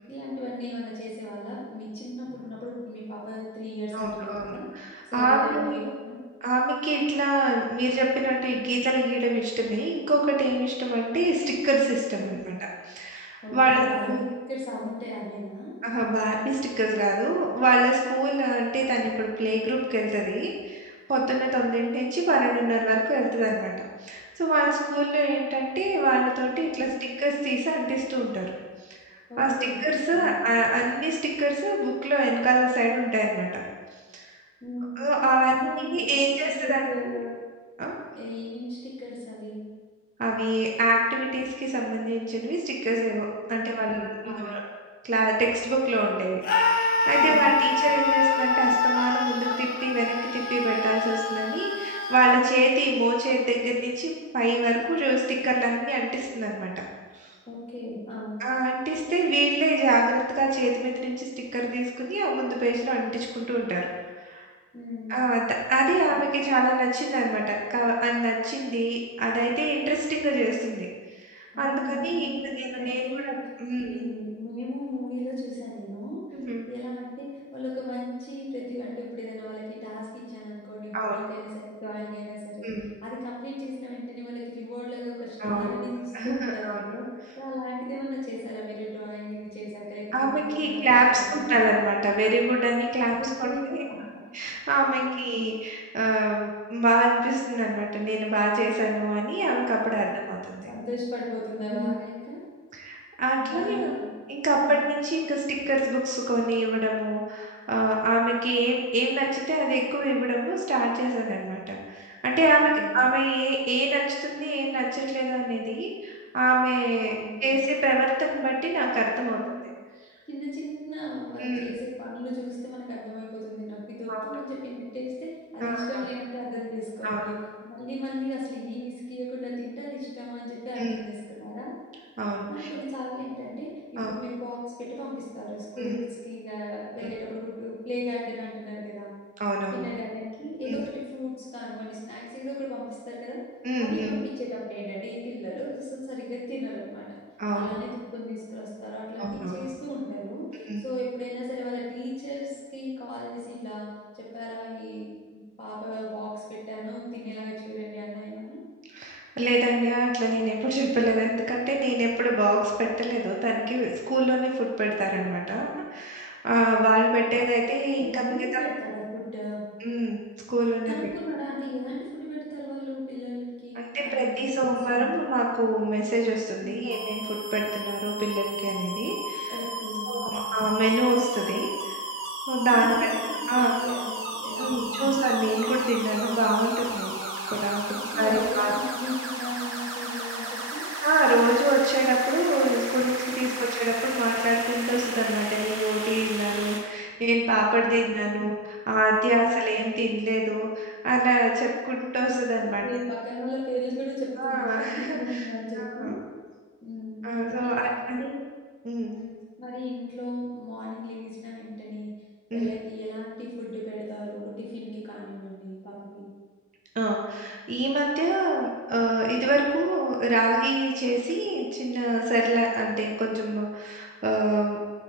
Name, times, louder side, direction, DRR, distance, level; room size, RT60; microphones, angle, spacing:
voice 1, 0.1-4.6 5.1-6.2 12.2-12.5 13.4-15.8 26.8-27.1 29.3-29.8 30.1-30.3 34.6-35.0 35.5-37.4 38.1-39.7 43.5-44.5 47.2-47.4 57.5-58.4 64.7-65.2 71.5-73.4 73.7-76.2 76.6-82.7 83.0-87.0 87.4-91.8 93.1-94.1 94.9-95.3 100.0-100.1 100.7-102.4 103.4-104.1 104.6-104.8 112.7-112.8 117.0-117.5 119.3-119.6 120.3-127.3 127.6-131.7 132.5-139.2 139.7-143.4 143.8-147.2 147.5-153.9 154.3-158.6 167.9-169.7 170.9-175.2 176.6-176.9 179.5-180.5 182.7-185.2 186.9-187.1 188.1-190.9 193.3-193.6 197.8-198.5 199.3-199.6 202.6-206.2 206.8-207.3 207.6-208.5 209.0-212.1 212.5-216.3, left 1 dB, 30° left, -6 dB, 1.7 m, -36 dB
voice 2, 3.9-5.9 6.4-12.6 12.9-14.2 15.8-23.7 24.0-26.9 27.2-28.5 28.9-29.0 29.4-29.5 29.8-33.6 34.1-34.3 35.0-37.2 37.8-38.0 40.2-44.6 45.0-56.8 57.2-57.3 58.4-63.9 64.2-64.5 65.1-70.9 71.3-73.3 73.6-74.0 76.3-76.7 80.9-81.2 82.6-82.9 85.4-85.8 86.1-86.8 90.1-93.8 94.3-100.7 101.7-101.9 102.7-103.9 104.3-117.2 117.4-119.4 121.4-121.7 124.1-124.3 125.6-126.1 127.0-127.2 130.8-131.0 132.2-132.7 134.0-134.1 135.8-135.9 137.0-137.1 139.4-139.9 140.7-140.8 143.6-144.2 147.4-147.7 149.2-149.7 150.6-150.8 158.9-168.6 169.8-170.2 170.5-171.1 173.8-179.6 180.1-182.0 182.5-182.9 183.5-183.7 184.6-187.8 188.2-188.7 191.0-202.8 204.4-205.2 205.8-206.1 207.2-208.2 208.8-209.2 212.5-212.7 217.0-225.0, right 2 dB, 40° right, 0 dB, 0.6 m, -25 dB
Screaming, 46.4-52.4, left 4 dB, 45° left, 0.5 m, -25 dB
sound 1, 176.9-196.8, right 2 dB, 85° right, 1.2 m, -34 dB
9.3 x 3.9 x 2.9 m, 1.4 s
head